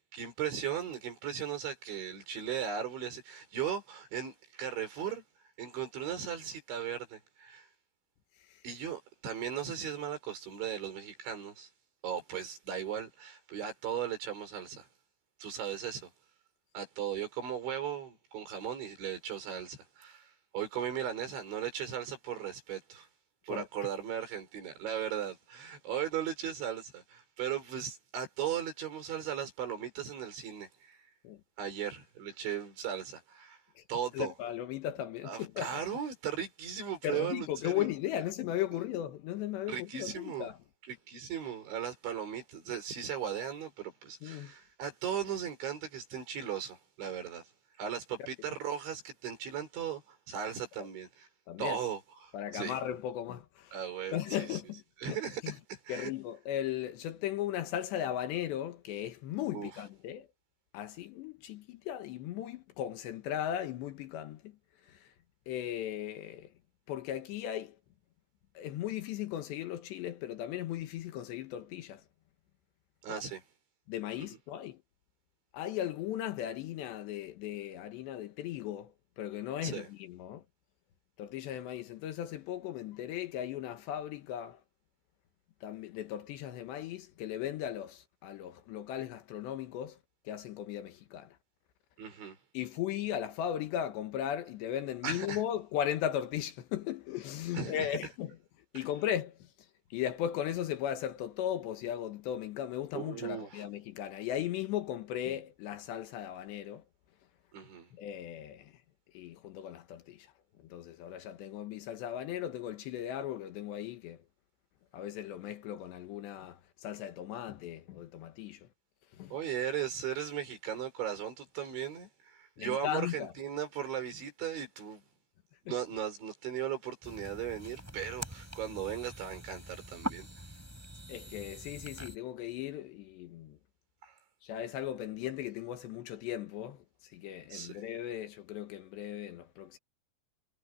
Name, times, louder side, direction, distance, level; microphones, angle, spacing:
voice 1, 0.1-5.2 5.6-7.7 8.6-11.7 12.0-14.9 15.4-16.1 16.7-23.1 23.4-31.0 31.6-33.6 33.9-34.3 35.2-37.9 38.7-38.8 39.7-40.5 40.8-47.5 47.8-51.3 51.6-52.8 53.7-54.6 55.0-56.1 59.5-59.7 73.0-73.4 74.2-74.3 79.6-79.9 92.0-92.4 95.0-95.4 97.5-97.9 98.8-98.9 102.9-103.7 107.5-107.9 119.3-125.0 125.6-130.3 134.0-134.2 137.5-137.8, right 9 dB, 70° right, 7.5 m, -37 dB
voice 2, 34.1-35.8 37.0-40.6 44.2-44.5 50.8-50.9 51.5-51.8 52.3-53.7 54.1-54.8 55.4-55.5 55.9-60.3 60.7-64.5 65.5-66.5 66.9-67.8 68.6-72.0 73.1-73.2 73.9-74.8 75.5-78.9 79.2-80.4 81.2-84.6 85.6-90.0 90.3-91.3 92.5-98.3 98.7-99.4 99.9-106.8 108.0-108.7 109.1-110.3 110.7-114.2 114.9-118.6 119.2-119.3 122.6-123.3 131.1-133.6 134.4-136.8 137.1-139.8, left 11 dB, 70° left, 3.3 m, -37 dB
sound 1, 127.0-132.2, equal, 5° right, 7.3 m, -44 dB
omnidirectional pair, 5.5 m